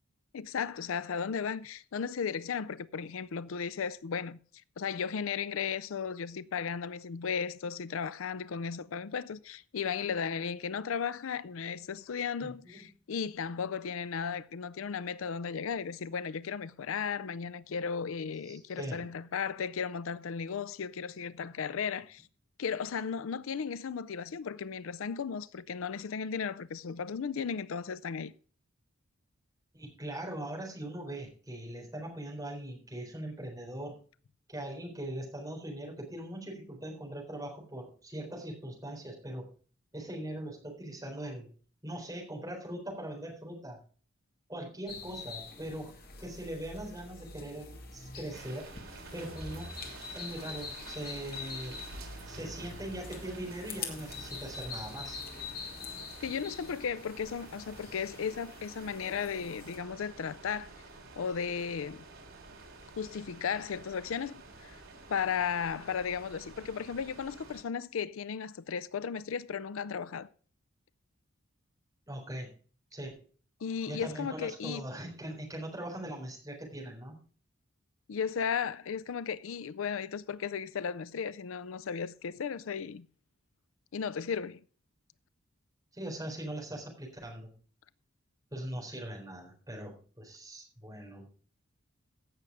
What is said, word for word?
Exacto, o sea, ¿hacia dónde van? ¿Dónde se direccionan? Porque, por ejemplo, tú dices, bueno, o sea, yo genero ingresos, yo estoy pagando mis impuestos, estoy trabajando y con eso pago impuestos. Y van y le dan a alguien que no trabaja, no está estudiando y tampoco tiene nada, que no tiene una meta a dónde llegar y decir, bueno, yo quiero mejorar, mañana quiero, eh, quiero estar en Sí. tal parte, quiero montar tal negocio, quiero seguir tal carrera. Quiero, o sea, no, no tienen esa motivación porque mientras están cómodos, porque no necesitan el dinero, porque sus zapatos mantienen, entonces están ahí. Y claro, ahora si uno ve que le están apoyando a alguien que es un emprendedor, que a alguien que le están dando su dinero, que tiene mucha dificultad de encontrar trabajo por ciertas circunstancias, pero ese dinero lo está utilizando en, no sé, comprar fruta para vender fruta, cualquier cosa, pero que se le vean las ganas de querer crecer, pero pues no, es muy raro, se, se sienten ya que tiene dinero y ya no necesita hacer nada más. Que yo no sé por qué, por qué son, o sea, porque es esa, esa manera de, digamos, de tratar o de justificar ciertas acciones para, para, digámoslo así. Porque, por ejemplo, yo conozco personas que tienen hasta tres, cuatro maestrías, pero nunca han trabajado. Ok, sí. Y, Yo y es también como que, conozco y, que, que no trabajan de la maestría que tienen, ¿no? y o sea, es como que, y bueno, ¿y entonces por qué seguiste las maestrías si no, no sabías qué hacer? O sea, y, y no te sirve. Sí, o sea, si no le estás aplicando, pues no sirve de nada. Pero, pues, bueno.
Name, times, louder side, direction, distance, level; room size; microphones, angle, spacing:
voice 1, 0.3-4.4 4.8-22.2 22.6-28.3 56.2-60.7 61.2-62.0 63.0-64.8 65.1-70.3 73.6-74.8 78.1-83.1 83.9-84.6, left 6 dB, 75° left, 0.4 m, -35 dB
voice 2, 12.4-12.9 18.4-19.1 29.7-34.0 34.5-39.5 39.9-41.5 41.8-43.8 44.5-45.9 46.2-48.7 49.1-49.7 50.1-51.8 52.3-55.2 72.1-72.5 72.9-73.2 73.9-77.1 85.9-87.5 88.5-91.4, right 1 dB, 15° right, 4.2 m, -41 dB
Pagoeta natural reserve, 44.9-59.8, left 4 dB, 45° left, 2.1 m, -45 dB
sound 1, 48.3-67.6, right 3 dB, 75° right, 3.5 m, -50 dB
16.0 x 6.6 x 4.8 m
head